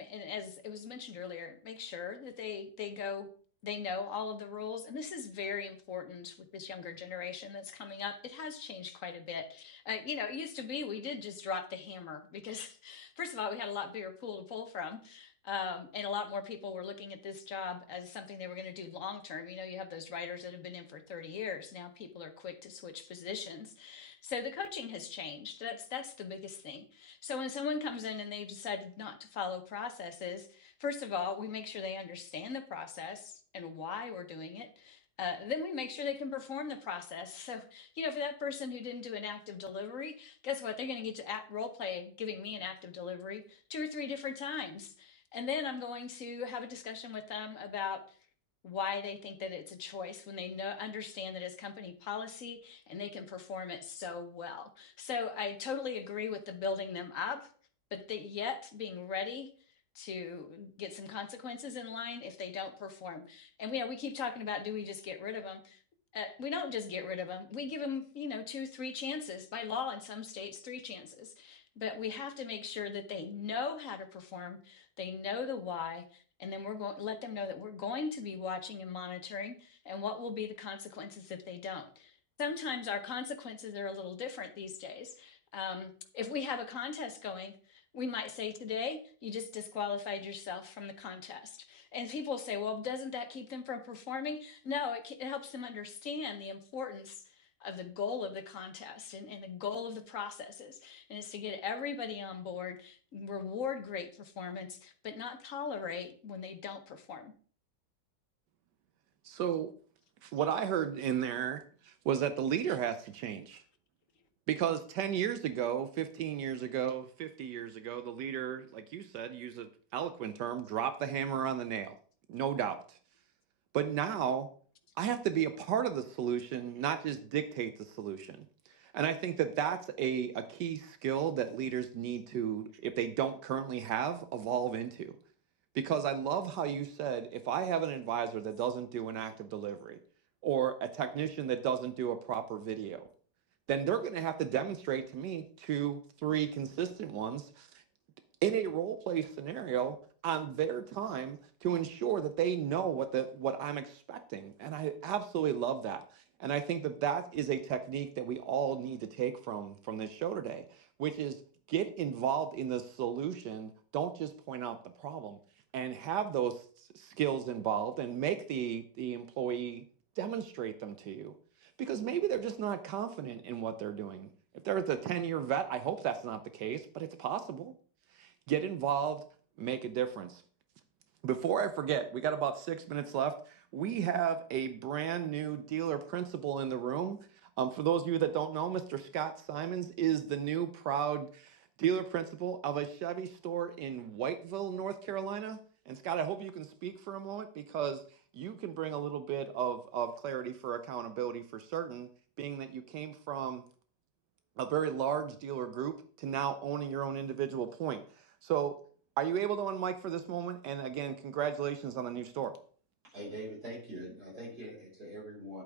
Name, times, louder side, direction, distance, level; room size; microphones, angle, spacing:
voice 1, 0.0-3.3 3.6-48.0 48.6-57.5 57.9-59.5 59.9-65.8 66.1-107.3, left 6 dB, 55° left, 1.3 m, -39 dB
voice 2, 109.2-109.7 110.2-113.6 114.5-121.9 122.3-123.0 123.7-124.5 125.0-128.5 128.8-135.1 135.7-140.0 140.4-143.1 143.7-147.7 148.4-150.0 150.2-161.4 161.7-165.4 165.7-169.8 170.2-171.3 171.8-174.3 174.6-177.7 178.2-179.2 179.6-180.4 181.2-187.2 187.6-195.6 195.9-198.0 198.3-202.1 202.4-203.6 204.6-208.0 208.4-208.8 209.2-212.5, right 9 dB, 80° right, 1.3 m, -34 dB
voice 3, 213.1-215.6, equal, 60° right, 6.0 m, -43 dB
10.5 x 8.3 x 3.5 m
omnidirectional pair, 1.8 m